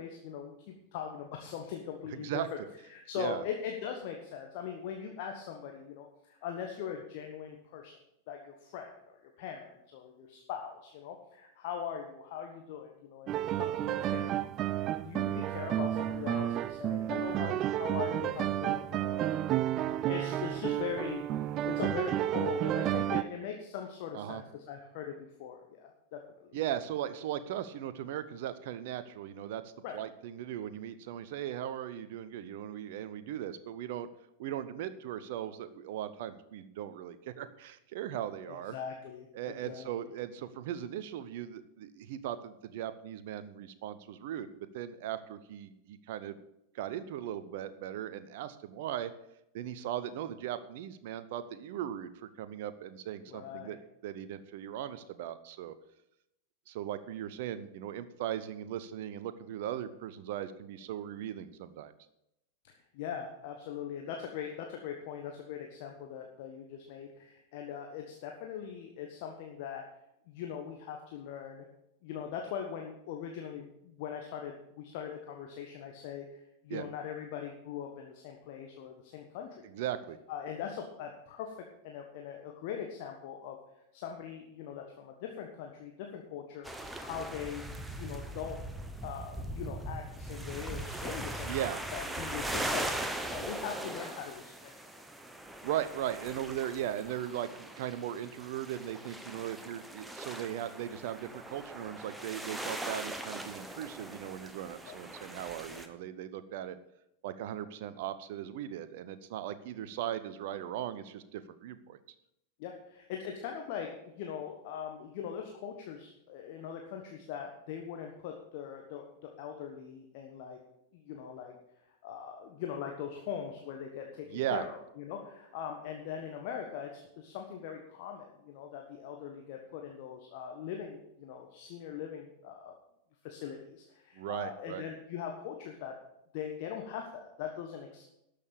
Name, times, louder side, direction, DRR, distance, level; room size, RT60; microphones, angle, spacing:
voice 1, 0.0-2.4 2.9-7.9 8.3-14.5 15.0-19.5 20.1-21.2 21.5-26.2 26.5-26.6 29.8-29.9 38.5-40.1 53.3-53.8 62.6-69.8 70.3-71.6 72.0-79.7 80.3-83.6 83.9-86.7 87.0-88.6 89.0-91.5 91.9-94.7 104.8-105.0 105.7-105.8 112.6-120.6 120.9-121.5 122.0-132.8 133.2-135.9 136.3-138.0, left 8 dB, 50° left, 2 dB, 1.3 m, -41 dB
voice 2, 2.1-2.5 3.2-3.4 17.4-17.5 24.1-24.4 26.5-34.1 34.4-38.7 39.3-46.4 46.7-49.1 49.5-55.7 56.7-61.9 76.7-76.8 79.7-80.2 91.5-91.8 95.6-106.8 107.2-112.0 124.3-124.6 134.1-134.8, right 11 dB, 50° right, 13 dB, 0.8 m, -38 dB
sound 1, 13.3-23.2, right 12 dB, 35° right, 0.4 m, -31 dB
sound 2, 86.6-105.9, right 1 dB, 5° right, 1.0 m, -40 dB
12.0 x 6.7 x 7.0 m, 0.82 s
figure-of-eight pair, 90°, 0 cm